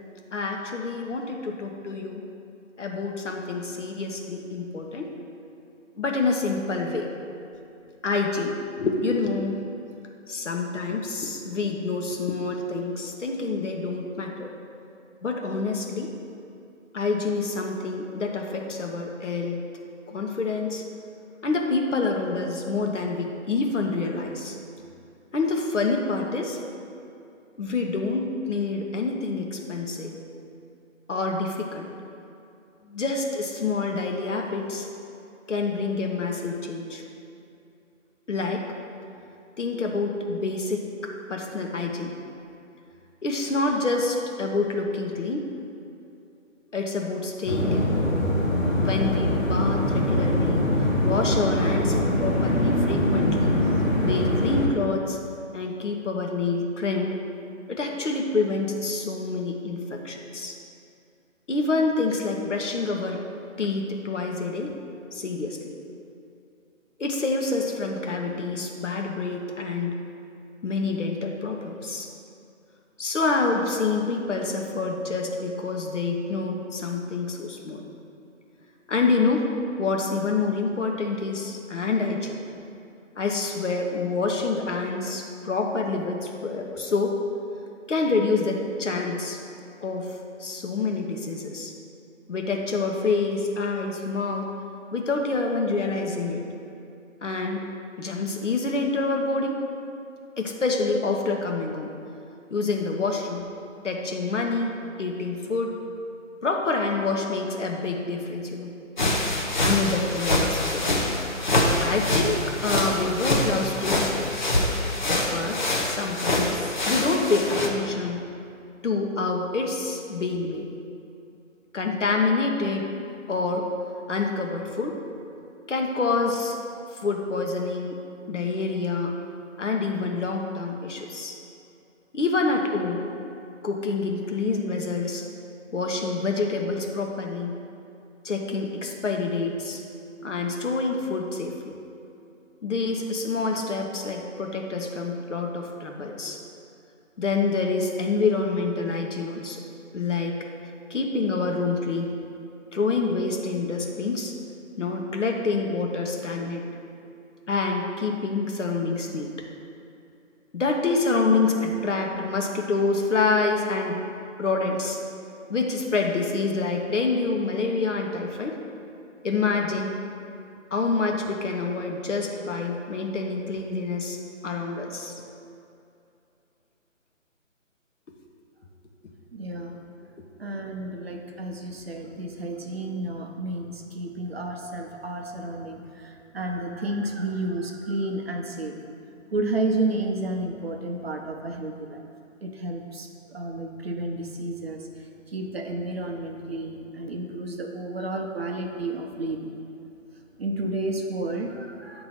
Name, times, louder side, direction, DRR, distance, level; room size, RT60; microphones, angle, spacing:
voice 1, 0.3-2.2 2.8-5.1 6.0-7.1 8.0-9.6 10.3-14.5 15.2-16.1 16.9-19.6 20.1-20.8 21.4-24.5 25.3-26.6 27.6-30.2 31.1-31.9 32.8-34.9 35.5-37.0 38.3-38.6 39.6-42.2 43.2-45.4 46.7-48.0 48.8-50.7 51.0-53.6 54.0-55.2 55.5-57.2 57.7-60.5 61.5-63.2 63.6-64.7 65.1-65.7 67.0-70.0 70.6-72.1 73.0-77.8 78.9-79.5 79.8-82.4 83.1-87.2 87.9-89.4 89.8-90.1 90.4-91.7 92.3-94.5 94.9-96.4 97.2-97.6 98.0-99.6 100.4-101.9 102.5-103.5 103.8-105.8 106.4-108.7 109.6-111.2 111.8-114.5 115.3-115.6 115.8-118.2 118.8-120.7 121.7-122.9 123.3-123.7 124.1-125.0 125.7-126.6 126.9-128.0 128.3-129.1 129.6-131.4 132.1-133.1 133.6-135.2 135.7-137.6 138.2-139.8 140.2-141.7 142.6-146.4 147.2-149.6 149.9-150.4 150.9-152.1 152.7-154.3 154.8-156.7 157.5-159.3 160.5-164.0 164.4-165.0 165.5-168.6 169.2-169.9 170.7-174.2 174.4-175.2, left 3 dB, 65° left, 1 dB, 1.0 m, -27 dB
sound 1, 47.5-54.7, left 1 dB, 80° left, 1.3 m, -23 dB
sound 2, 109.0-117.7, left 1 dB, 35° left, 0.6 m, -25 dB
voice 2, 179.3-179.8 180.4-188.8 189.3-192.0 192.4-194.9 195.3-199.5 200.4-202.0, right 2 dB, 50° right, 3 dB, 0.7 m, -31 dB
7.9 x 2.9 x 5.7 m, 2.7 s
figure-of-eight pair, 150°, 39 cm